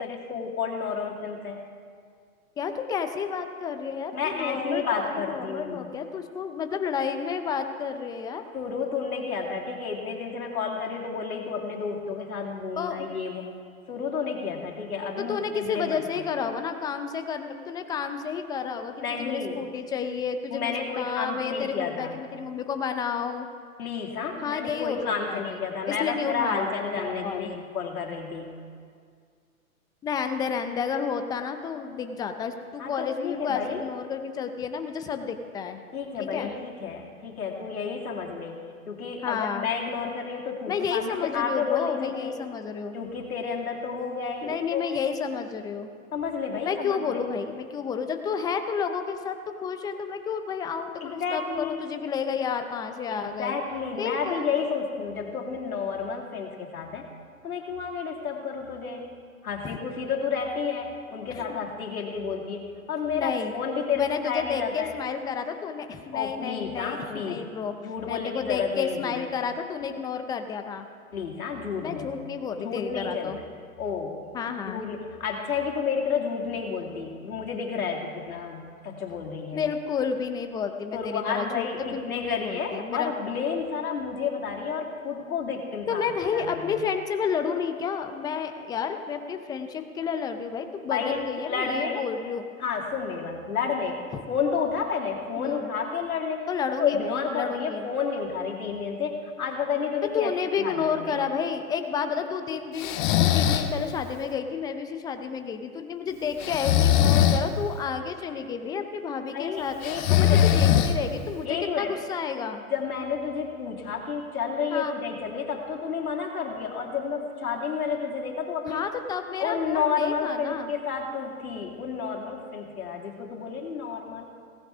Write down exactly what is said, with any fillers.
तेरे इसको कौन नॉर्मल से क्या तू कैसी बात कर रही है? मैं ऐसे ही बात करती हूँ क्या? तू उसको मतलब लड़ाई में बात कर रही है यार? शुरू तुमने किया था ठीक है, इतने दिन से मैं कॉल कर रही हूँ तो बोले तू अपने दोस्तों के साथ घूमना ये वो, शुरू तूने किया था ठीक है। अब तो तूने किसी वजह से ही करा होगा ना, काम से कर तूने काम से ही करा होगा कि तुझे मेरी स्कूटी चाहिए, तुझे मैंने काम है तेरे तेरी मम्मी को बनाओ प्लीज। हाँ हाँ यही कोई काम से नहीं किया था, मैं तेरा हालचाल जानने के लिए कॉल कर रही थी। रहने दे रहने दे, अगर होता ना तो दिख जाता। तू कॉलेज में तू ऐसे इग्नोर करके चलती है ना, मुझे सब दिखता है। ठीक है भाई ठीक है ठीक है, तू यही समझ ले क्योंकि हाँ। मैं इग्नोर कर रही हूँ तो मैं यही समझ रही हूँ, मैं यही समझ रही हूँ क्योंकि तेरे अंदर तो हो गया है। नहीं नहीं मैं यही समझ रही हूँ, समझ ले भाई। मैं क्यों बोलूँ भाई, मैं क्यों बोलूँ? जब तू है तो लोगों के साथ तो खुश है तो मैं क्यों भाई आऊँ तो डिस्टर्ब करूँ? तुझे भी लगेगा यार कहाँ से आ गए। मैं भी यही सोचती हूँ, जब तू अपने नॉर्मल फ्रेंड्स के साथ है तो मैं क्यों आगे डिस्टर्ब करूँ तुझे? हंसी खुशी तो तू रहती है उनके साथ, हंसती खेलती बोलती है। और मेरा फोन भी तेरे मैंने तुझे देख के स्माइल करा था तूने नहीं नहीं नहीं ब्रो, झूठ बोलने को देख के स्माइल करा था तूने इग्नोर कर दिया था। प्लीज हाँ झूठ, मैं झूठ नहीं बोल रही तेरी तरह तो। ओ हाँ हाँ अच्छा है कि तू मेरी तरह झूठ नहीं बोलती, मुझे दिख रहा है कितना सच बोल रही है। बिल्कुल भी नहीं बोलती मैं तेरी तरह झूठ, तो कितने करी है और ब्लेम सारा मुझे बता रही है और खुद को देखती। तो मैं भाई अपनी फ्रेंड से मैं लड़ूं नहीं क्या? मैं यार मैं अपनी फ्रेंडशिप के लिए लड़ रही हूँ भाई, तू बदल गई है मैं ये बोल रही हूँ। हाँ सुन मेरी बात, लड़ ले, फोन तो उठा पहले, फोन उठा के लड़ ले। तो लड़ूंगी, इग्नोर कर रही है, फोन नहीं उठा रही तीन दिन से, आज पता नहीं तुझे तूने भी इग्नोर करा भाई। एक बात बता, तू तीन दिन पहले शादी में गई थी, मैं भी उसी शादी में गई थी, तूने मुझे देख के ऐसे इग्नोर करा, तू आगे चली गई भाई अपनी भाभी के साथ में, मुझे देखती रहेगी तो मुझे कितना गुस्सा आएगा। जब मैंने तुझे पूछा कि चल रही है नहीं चल रही तब तो तूने मना कर दिया, और जब मैं शादी में मैंने तुझे देखा तो हाँ तो तब मेरा नॉर्मल फ्रेंड्स के साथ तू थी, उन नॉर्मल फ्रेंड्स के साथ जिसको तू बोले नॉर्मल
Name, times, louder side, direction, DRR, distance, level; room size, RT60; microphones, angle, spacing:
voice 1, 0.0-1.6 4.1-5.9 8.5-13.6 13.9-16.2 19.0-19.6 20.5-22.2 23.8-28.5 32.8-33.8 35.9-42.4 42.9-44.9 46.1-47.2 51.0-51.8 53.1-57.1 57.4-59.0 59.4-64.9 66.1-67.5 67.8-69.3 71.1-72.1 72.5-73.3 73.8-74.2 74.6-79.6 80.9-86.0 86.3-86.7 90.9-92.0 92.6-96.5 96.8-100.3 100.6-101.2 109.3-110.5 111.5-111.9 112.7-118.8 119.4-124.3, left 6 dB, 80° left, 0 dB, 2.4 m, -31 dB
voice 2, 2.6-8.4 12.8-13.1 15.2-23.5 24.4-25.6 25.9-27.5 30.0-35.8 36.2-36.5 39.2-39.7 40.7-43.0 44.4-45.9 46.6-53.6 54.0-54.5 59.6-59.8 61.3-61.4 63.1-63.5 64.0-67.7 68.1-70.9 71.8-73.4 74.3-74.8 79.5-83.1 85.9-92.4 94.1-94.2 95.4-95.8 96.5-97.9 100.1-102.9 103.2-109.8 110.1-112.6 114.7-115.0 118.7-120.7, left 6 dB, 10° left, 7 dB, 0.5 m, -31 dB
Breathing, 102.8-103.7 106.4-107.4 109.8-111.2, left 10 dB, 35° left, 0.9 m, -20 dB
17.0 x 15.5 x 3.6 m, 2.1 s
hypercardioid pair, 125°, 43 cm